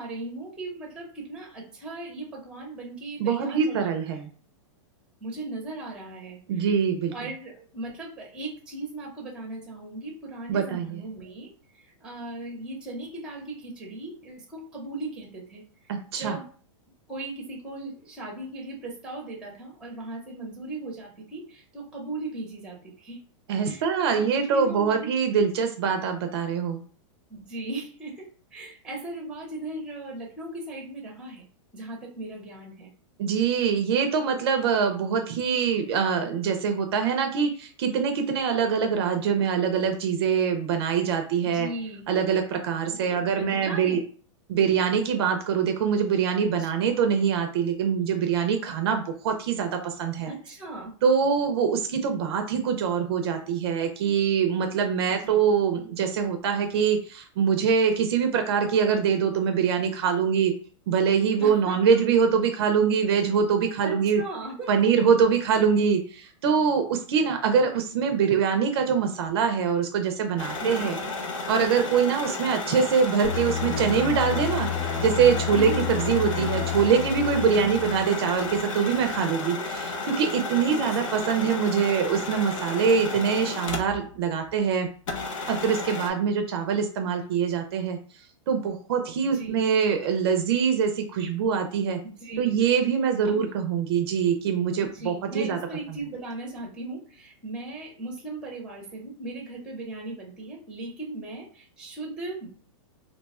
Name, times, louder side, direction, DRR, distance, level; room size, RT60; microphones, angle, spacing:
voice 1, 0.0-3.9 5.2-6.7 7.1-15.6 16.2-16.5 17.1-23.2 23.7-23.8 24.2-25.1 27.3-31.5 31.7-32.9 41.4-42.1 42.9-44.0 50.2-50.9 55.1-55.5 61.4-62.0 63.8-64.7 70.6-71.2 75.5-75.9 77.4-77.8 80.7-80.8 81.8-82.0 89.3-89.6 92.0-92.6 93.2-93.5 94.8-102.5, right 2 dB, 5° right, -1 dB, 0.8 m, -38 dB
voice 2, 3.2-4.3 6.5-7.1 10.5-11.0 15.9-16.4 23.5-26.8 33.2-41.7 42.1-44.0 44.5-50.3 51.0-60.5 60.9-64.2 64.7-71.0 71.5-74.7 75.0-84.9 85.5-88.0 88.5-92.0 92.4-95.6, right 6 dB, 50° right, 6 dB, 0.5 m, -24 dB
sound 1, 70.4-84.2 84.5-84.6 85.1-86.1, left 3 dB, 80° left, 0.9 m, -33 dB
sound 2, 73.2-78.6 78.9-79.2, left 8 dB, 40° left, 0.8 m, -31 dB
2.8 x 2.3 x 4.1 m, 0.43 s
supercardioid pair, 165°, 16 cm